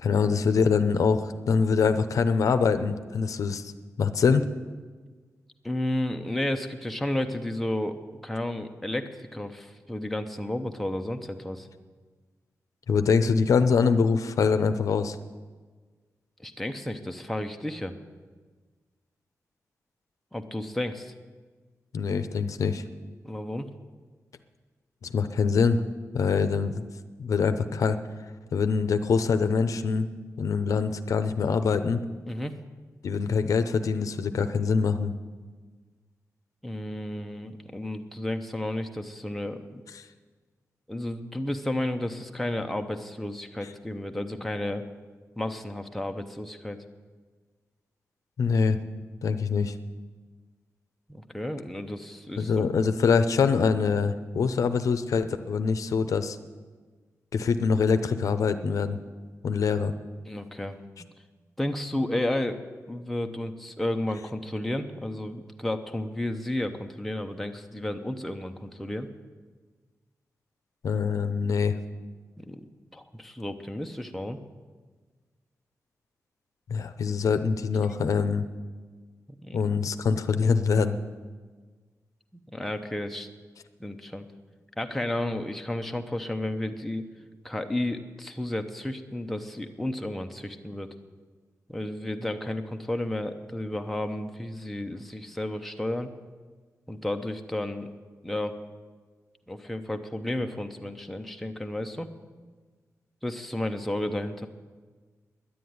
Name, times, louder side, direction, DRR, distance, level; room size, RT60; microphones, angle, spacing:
voice 1, 0.0-3.7 4.0-4.4 12.9-15.2 21.9-22.8 25.0-25.8 26.1-26.8 27.2-28.0 28.5-30.1 30.4-32.0 33.0-35.1 48.4-48.8 49.2-49.7 52.4-56.4 57.3-59.0 59.4-59.9 70.8-71.8 76.7-78.4 79.5-81.0, left 5 dB, 75° left, 10 dB, 0.7 m, -24 dB
voice 2, 5.6-11.7 16.4-17.9 20.3-21.1 23.2-23.7 32.3-32.6 36.6-39.8 40.9-44.8 45.4-46.8 51.1-52.5 60.3-60.8 61.6-62.6 62.9-69.1 72.4-74.4 79.4-79.6 82.5-83.3 83.8-84.3 84.8-87.1 87.4-90.9 91.7-96.1 96.9-97.9 98.2-98.6 99.5-102.1 103.2-104.5, left 1 dB, 5° left, 5 dB, 0.7 m, -32 dB
10.0 x 10.0 x 9.4 m, 1.4 s
wide cardioid pair, 165°, 6 cm